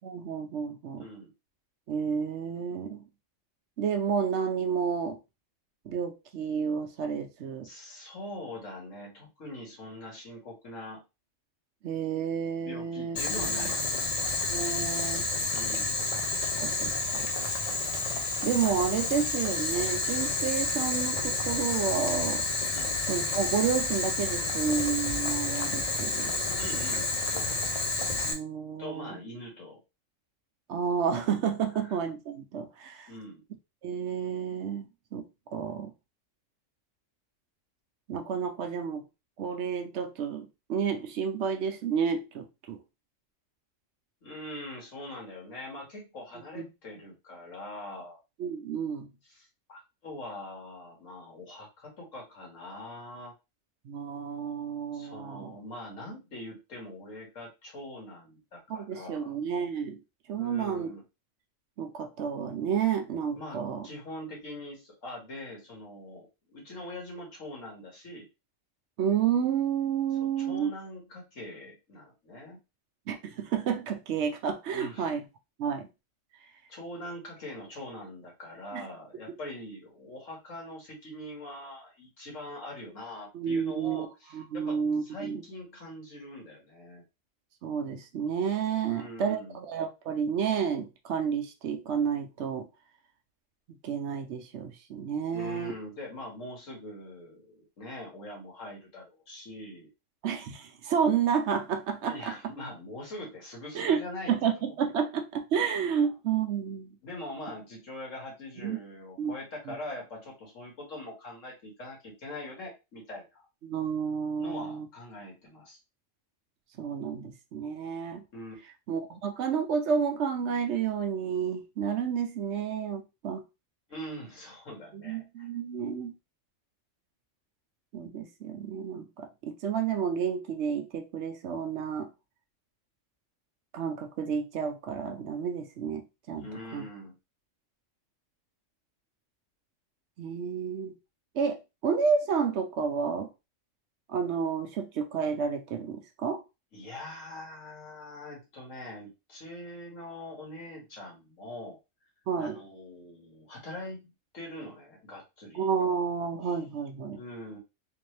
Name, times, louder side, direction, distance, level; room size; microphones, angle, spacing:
voice 1, 0.0-1.1 1.9-3.0 3.8-5.2 5.9-7.7 11.8-13.7 14.3-15.3 16.6-17.3 18.4-22.4 23.1-26.3 28.2-29.2 30.7-33.1 33.8-35.9 38.1-39.0 39.4-42.8 48.4-49.1 53.8-55.5 58.7-60.0 60.3-60.9 61.8-63.9 69.0-70.7 73.1-75.2 75.6-75.9 78.7-78.9 83.3-84.1 84.3-85.4 87.6-92.7 93.8-95.7 100.2-102.3 103.7-104.0 104.3-106.9 108.6-108.8 109.2-109.3 109.7-109.8 113.6-114.9 116.8-118.2 118.9-123.4 124.9-126.1 127.9-132.1 133.7-136.5 136.7-136.8 140.2-140.9 141.3-143.3 144.1-146.4 152.3-152.6 155.5-157.2, right 7 dB, 65° right, 0.9 m, -30 dB
voice 2, 1.0-1.3 7.6-11.0 12.6-14.1 15.5-16.1 22.7-22.9 26.6-27.8 28.8-29.8 31.7-32.0 33.1-33.4 44.2-48.2 49.3-53.3 54.9-59.4 60.3-61.0 63.4-68.3 70.2-72.6 74.7-75.1 76.7-87.0 88.9-89.6 95.3-99.9 102.0-104.7 106.0-106.1 107.0-113.5 114.4-115.8 118.3-118.6 123.9-125.5 136.4-137.2 146.7-151.8 152.4-155.7 157.1-157.6, left 1 dB, 80° left, 2.0 m, -43 dB
Boiling, 13.2-28.3, left 3 dB, 40° left, 0.6 m, -30 dB
3.8 x 2.6 x 3.2 m
omnidirectional pair, 1.3 m